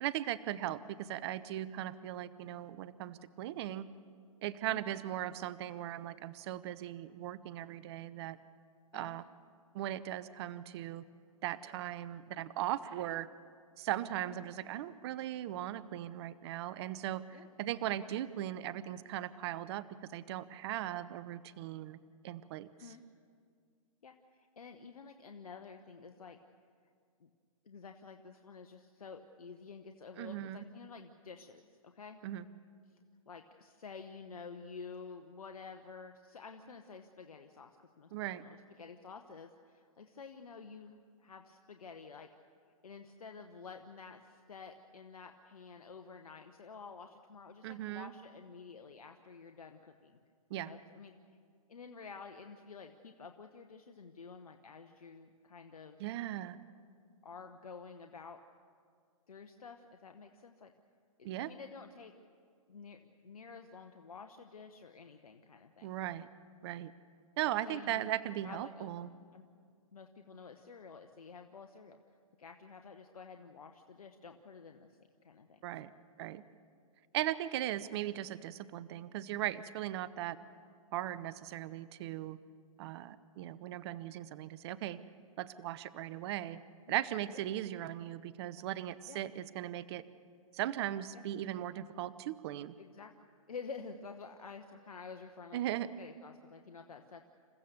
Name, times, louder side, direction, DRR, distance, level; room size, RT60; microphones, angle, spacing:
voice 1, 0.0-3.8 4.4-8.4 8.9-9.2 9.7-11.0 11.4-13.3 13.8-19.8 20.1-22.0 22.2-22.7 30.2-30.7 32.2-32.4 38.1-38.4 47.6-48.1 50.5-50.7 56.0-56.6 61.2-61.5 65.8-66.3 66.6-66.9 67.4-69.1 75.6-75.9 76.2-76.4 77.1-80.4 80.9-82.4 82.8-85.0 85.4-86.6 86.9-90.0 90.5-92.7 95.5-95.9, right 13 dB, 45° right, 16 dB, 0.8 m, -38 dB
voice 2, 24.0-26.4 27.2-27.3 27.6-32.2 32.9-33.0 33.3-42.3 42.8-50.2 50.5-51.4 51.7-56.0 57.2-58.4 59.3-60.7 61.2-62.1 62.7-65.9 67.5-68.1 68.4-68.9 69.3-69.5 69.9-75.6 86.9-87.0 87.3-87.4 89.1-89.2 91.1-91.2 92.8-93.1 93.5-95.6 96.0-97.3, left 5 dB, 85° left, 6 dB, 1.1 m, -50 dB
28.0 x 15.0 x 6.7 m, 2.2 s
hypercardioid pair, 125°, 18 cm